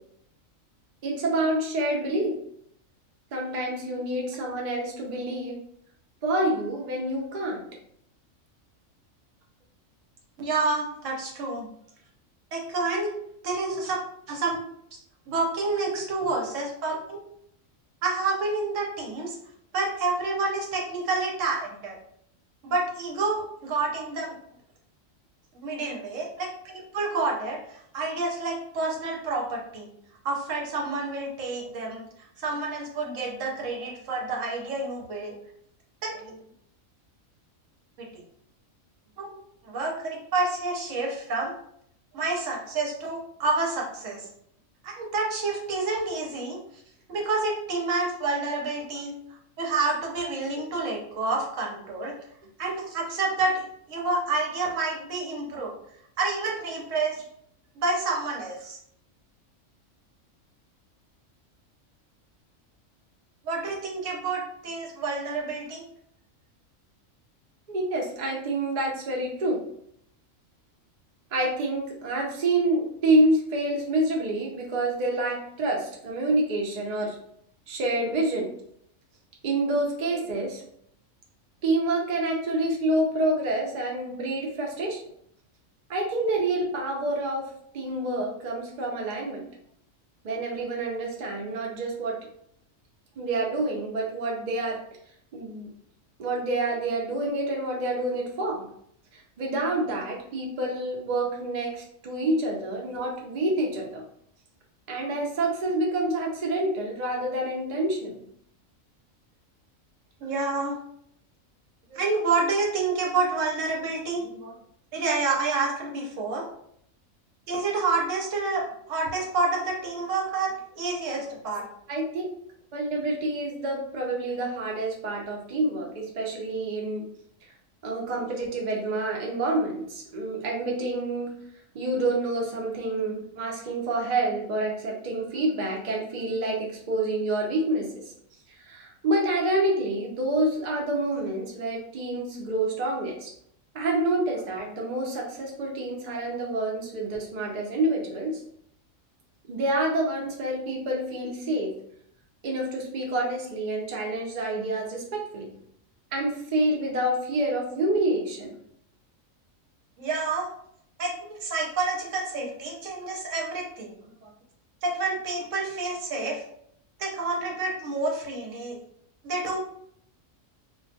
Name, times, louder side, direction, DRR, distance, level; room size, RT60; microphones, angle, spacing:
voice 1, 1.0-2.3 3.3-5.6 6.2-7.7 13.7-13.8 16.3-16.4 20.5-20.6 67.7-69.6 71.3-77.2 77.7-78.5 79.4-80.6 81.6-85.0 85.9-89.4 90.2-92.2 93.2-94.8 95.3-95.7 96.2-98.7 99.1-104.0 104.9-108.2 121.9-122.3 122.7-127.0 127.8-131.3 131.7-137.9 138.6-143.3 143.7-148.4 149.5-151.7 152.4-155.5 156.1-158.6 165.7-165.8 169.5-169.6, right 1 dB, 55° right, -1 dB, 0.5 m, -27 dB
voice 2, 10.4-11.7 12.5-13.1 13.4-14.0 14.3-14.6 15.3-17.2 18.0-19.4 19.7-22.0 22.6-24.3 25.6-29.9 30.2-32.1 32.4-35.3 36.0-36.4 38.0-38.1 39.2-39.3 39.6-41.5 42.1-44.3 44.8-46.6 47.1-49.2 49.6-52.1 52.6-55.7 56.2-57.3 57.8-58.8 63.4-65.8 110.2-110.8 111.9-114.6 114.9-116.5 117.5-120.5 120.8-121.7 160.0-160.5 161.0-164.0 164.2-164.3 164.8-166.4 167.0-168.8 169.2-169.6, right 3 dB, 75° right, -1 dB, 1.0 m, -28 dB
2.3 x 2.2 x 2.6 m, 0.70 s
omnidirectional pair, 1.4 m